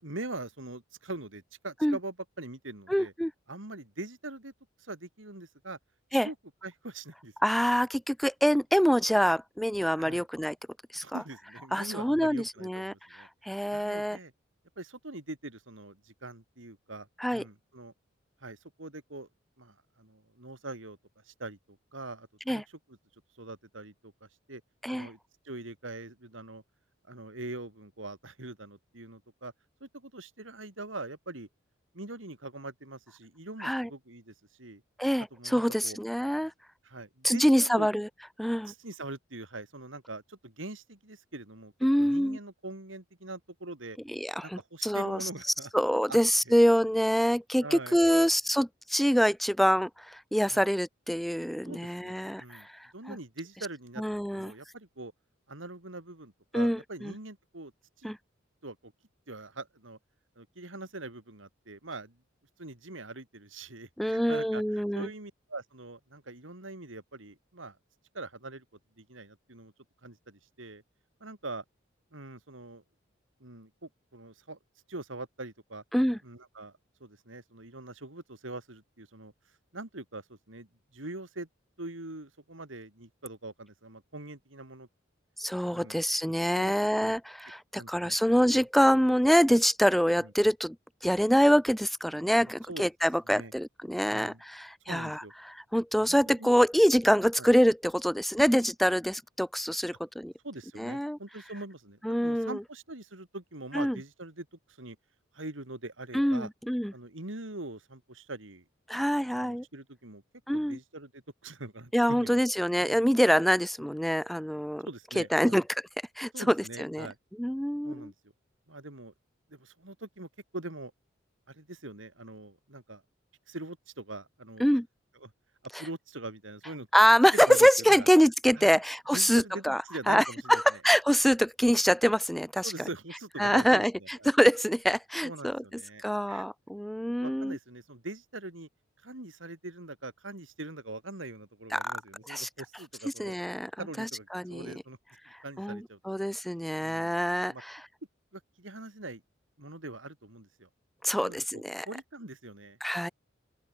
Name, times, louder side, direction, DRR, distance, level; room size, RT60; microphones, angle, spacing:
voice 1, 0.0-3.1 3.5-4.5 4.8-5.8 6.1-6.4 6.6-7.3 10.0-10.2 10.9-13.3 13.7-14.3 14.8-17.9 18.4-19.3 19.6-22.6 22.9-23.0 23.4-24.6 24.9-25.2 25.4-26.6 27.1-29.5 29.8-31.5 31.9-34.8 35.3-36.0 36.8-37.9 38.7-44.0 44.4-45.7 46.1-46.2 46.5-46.6 47.6-48.3 50.5-50.7 51.6-52.7 52.9-54.0 54.3-55.1 55.5-57.7 58.0-58.1 58.6-58.9 59.3-60.0 60.4-62.2 62.6-67.8 68.1-68.6 69.0-69.7 70.0-70.8 71.2-71.6 72.1-72.8 73.4-74.6 74.9-75.8 76.2-79.3 79.7-80.7 80.9-81.5 81.8-84.9 85.7-86.0 86.6-87.2 87.8-88.2 88.5-88.6 90.2-90.3 92.4-92.8 93.3-93.5 94.1-94.4 94.9-95.3 96.1-96.6 97.4-97.5 100.4-105.0 105.3-106.5 106.9-108.6 109.3-110.2 110.5-112.4 112.8-113.0 113.3-113.4 114.8-115.6 116.3-117.2 117.8-118.1 118.7-119.1 119.5-120.9 121.5-123.0 123.5-124.6 125.2-125.3 125.8-126.9 127.5-127.7 127.9-128.1 128.6-128.8 129.1-130.8 132.6-134.3 135.2-136.5 137.2-138.7 139.0-143.3 143.7-145.0 145.3-146.0 146.8-147.1 147.5-147.6 148.3-149.2 149.6-150.7 151.2-152.8, right 2 dB, 85° right, 3.7 m, -43 dB
voice 2, 2.9-3.3 6.1-6.3 7.4-10.6 10.9-11.2 11.7-14.2 17.2-17.4 22.5-22.6 24.8-25.1 33.6-33.9 35.0-36.5 37.2-38.1 38.4-38.7 41.8-42.4 44.1-45.3 45.7-53.1 54.0-54.5 56.5-57.1 58.0-58.2 64.0-65.1 75.9-76.2 85.4-90.7 91.0-100.3 100.8-101.2 102.0-102.6 103.7-103.9 106.1-106.9 108.9-109.6 110.5-110.8 111.9-114.8 115.2-115.8 116.2-117.1 117.4-118.1 124.6-124.9 126.9-129.8 130.1-132.7 133.4-135.6 136.0-137.6 141.7-142.0 142.3-142.5 143.2-143.7 144.0-144.1 144.3-144.7 145.3-145.8 146.1-147.8 151.0-151.9 152.8-153.1, equal, ahead, 0.8 m, -25 dB
open air
head